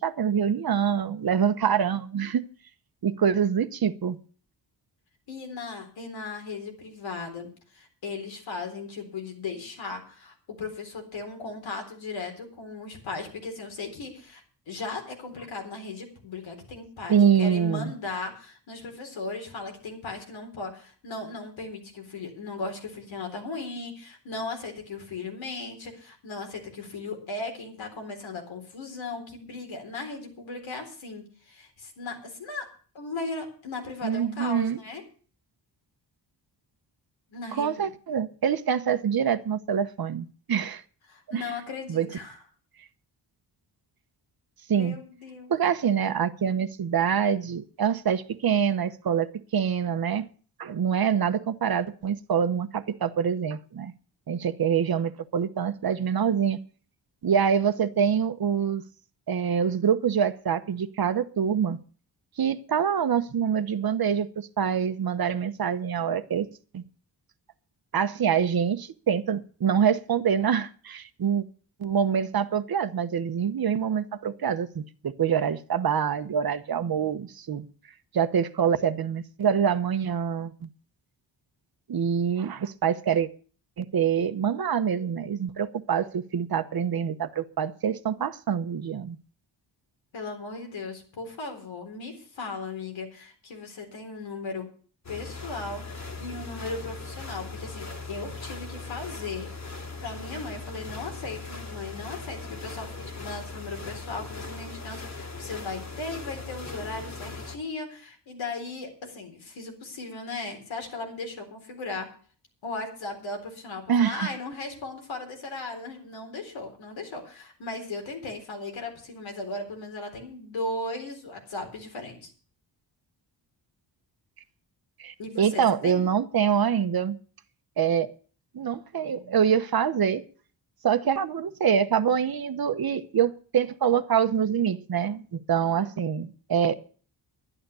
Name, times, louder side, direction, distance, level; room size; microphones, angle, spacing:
voice 1, 0.0-2.5 3.0-4.2 17.1-17.9 34.0-34.8 37.5-40.8 41.3-41.4 41.9-42.1 44.7-45.0 45.5-50.3 50.6-53.9 54.3-56.6 57.2-58.8 59.3-61.8 62.4-66.5 66.7-66.8 67.9-71.4 71.8-77.7 78.1-80.7 81.9-83.3 83.8-89.2 113.9-114.3 125.0-127.2 127.8-128.1 128.5-130.2 130.8-136.7, right 7 dB, 55° right, 1.0 m, -25 dB
voice 2, 5.3-32.7 32.9-35.0 37.3-37.9 41.1-42.4 44.7-45.5 90.1-94.7 95.1-112.1 112.6-122.3 125.2-126.0, left 3 dB, 90° left, 4.0 m, -37 dB
sound 1, 95.0-107.6, left 3 dB, 35° left, 2.4 m, -39 dB
11.5 x 11.0 x 6.9 m
wide cardioid pair, 135°, 44 cm